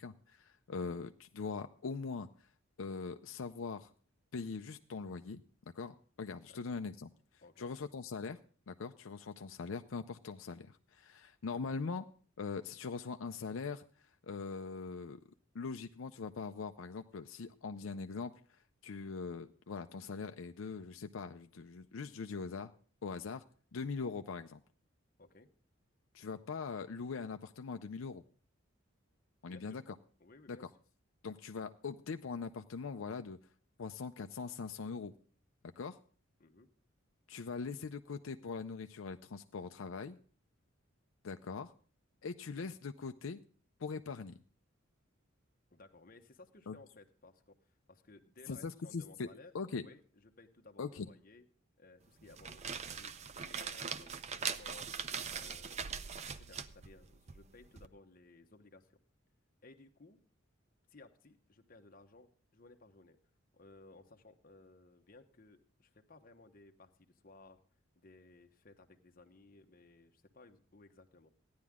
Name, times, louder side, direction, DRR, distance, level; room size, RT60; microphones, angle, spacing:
voice 1, 0.0-2.3 2.8-3.9 4.3-5.4 5.7-7.1 7.6-8.4 8.7-12.1 12.4-13.8 14.2-15.2 15.5-18.3 18.8-22.7 23.0-23.4 23.7-24.6 26.1-28.2 29.4-29.8 30.5-30.7 31.2-33.4 33.8-35.1 35.8-36.0 37.3-40.2 41.2-41.7 42.2-43.4 43.8-44.4 46.7-46.8 48.5-49.3 49.5-49.8 50.8-51.1, left 4 dB, 80° left, 7 dB, 0.5 m, -41 dB
voice 2, 25.2-25.5 29.5-29.8 30.2-30.7 36.4-36.7 45.7-49.6 49.8-51.5 51.8-59.0 59.6-60.2 60.9-63.2 63.5-67.6 68.0-71.3, left 2 dB, 45° left, 6 dB, 1.0 m, -59 dB
sound 1, 52.2-57.9, right 6 dB, 35° right, 0.5 m, -42 dB
15.5 x 10.5 x 3.6 m, 0.43 s
head